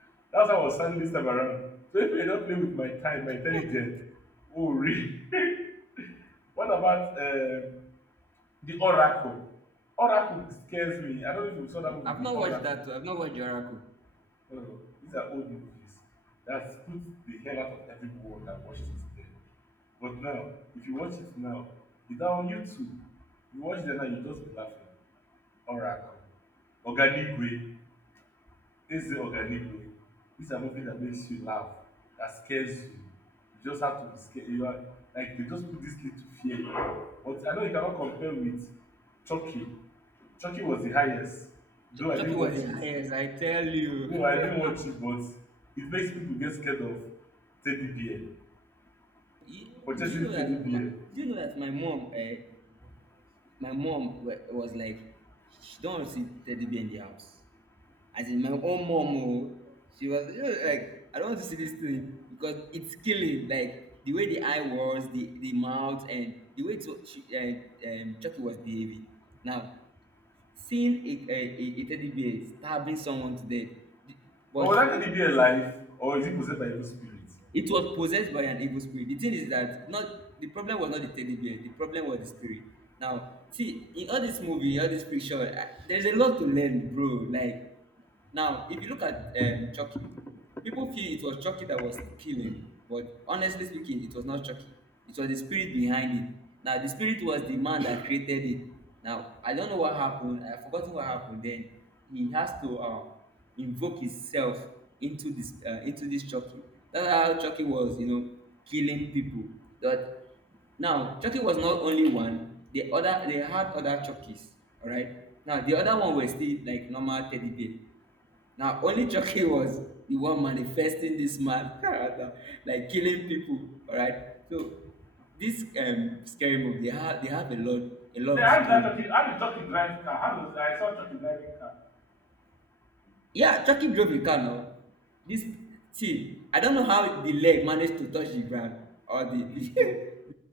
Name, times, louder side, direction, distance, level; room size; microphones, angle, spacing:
voice 1, 0.3-1.7 1.9-3.9 4.5-5.6 6.0-6.1 6.6-7.7 8.6-9.4 10.0-12.6 14.5-14.8 15.0-15.6 16.5-19.2 20.0-20.5 20.8-21.7 22.1-22.9 23.5-24.7 25.7-26.0 26.8-27.6 28.9-29.9 30.4-31.7 32.2-33.0 33.6-34.8 35.1-38.6 39.3-39.7 40.4-41.3 41.9-42.7 44.0-45.2 45.8-47.0 47.6-48.2 49.9-51.4 74.6-77.3 89.4-89.5 90.0-90.1 91.9-92.1 128.3-131.7 139.5-139.9, left 1 dB, 15° left, 3.5 m, -30 dB
voice 2, 3.5-3.8 11.9-13.8 42.2-44.7 49.5-49.7 50.0-50.8 51.2-52.5 53.6-55.1 55.6-57.2 58.1-59.6 60.0-69.0 69.4-69.7 70.7-73.8 74.5-74.8 77.5-82.6 83.0-83.3 83.6-87.7 88.3-89.9 90.6-92.0 92.2-94.6 95.1-96.3 96.6-98.7 99.0-101.7 102.1-103.1 103.6-104.7 105.0-106.6 106.9-108.3 108.7-109.6 109.8-110.1 110.8-114.4 114.8-115.2 115.5-117.8 118.6-124.8 125.4-127.9 128.1-128.9 133.3-134.7 135.3-140.3, right 2 dB, 35° right, 2.6 m, -30 dB
23.5 x 16.5 x 9.2 m
head